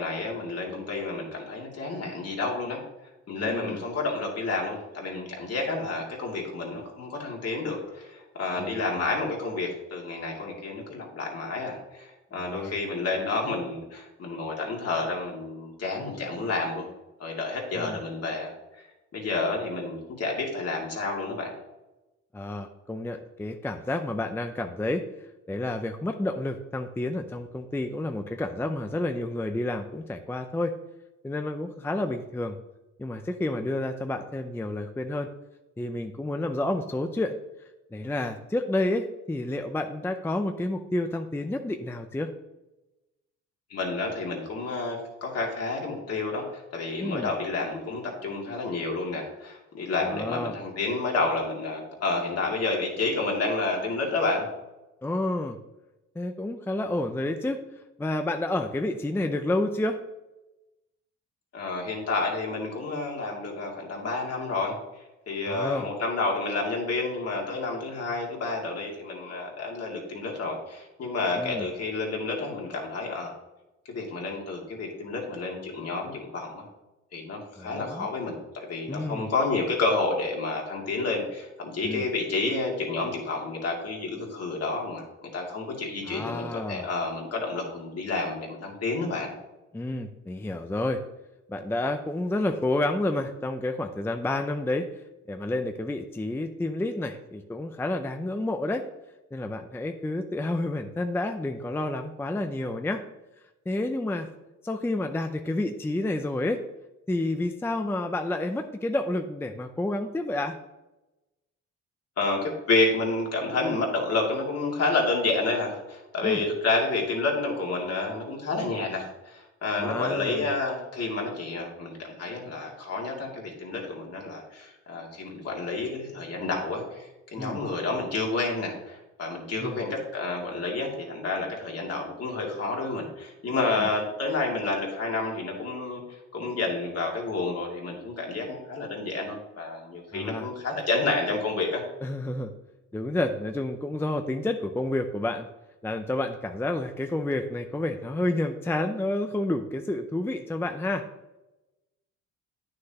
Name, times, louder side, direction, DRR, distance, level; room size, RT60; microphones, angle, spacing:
voice 1, 0.0-2.8 3.3-16.8 17.2-18.5 18.8-18.9 19.1-21.5 43.7-54.5 61.5-64.7 65.3-73.3 73.9-76.7 77.1-89.3 112.2-141.8, left 3 dB, 55° left, -1 dB, 2.3 m, -30 dB
voice 2, 3.4-3.8 8.6-9.1 12.4-12.7 17.7-18.0 22.3-25.0 25.5-30.7 31.2-32.6 33.0-35.3 35.8-37.3 37.9-42.3 47.0-47.3 50.0-50.6 55.0-55.6 56.2-57.6 58.0-60.0 65.5-65.9 71.4-71.7 77.6-78.1 78.9-79.3 81.8-82.0 86.1-86.9 89.7-91.0 91.5-98.8 99.3-103.0 103.7-104.3 104.6-106.6 107.1-110.6 116.2-116.4 119.8-120.5 127.4-127.6 129.6-129.8 133.8-133.9 140.1-140.5 142.0-142.5 142.9-145.5 145.8-151.0, left 2 dB, 10° left, 6 dB, 0.5 m, -30 dB
9.4 x 6.5 x 2.9 m, 1.0 s
cardioid pair, 90°, 30 cm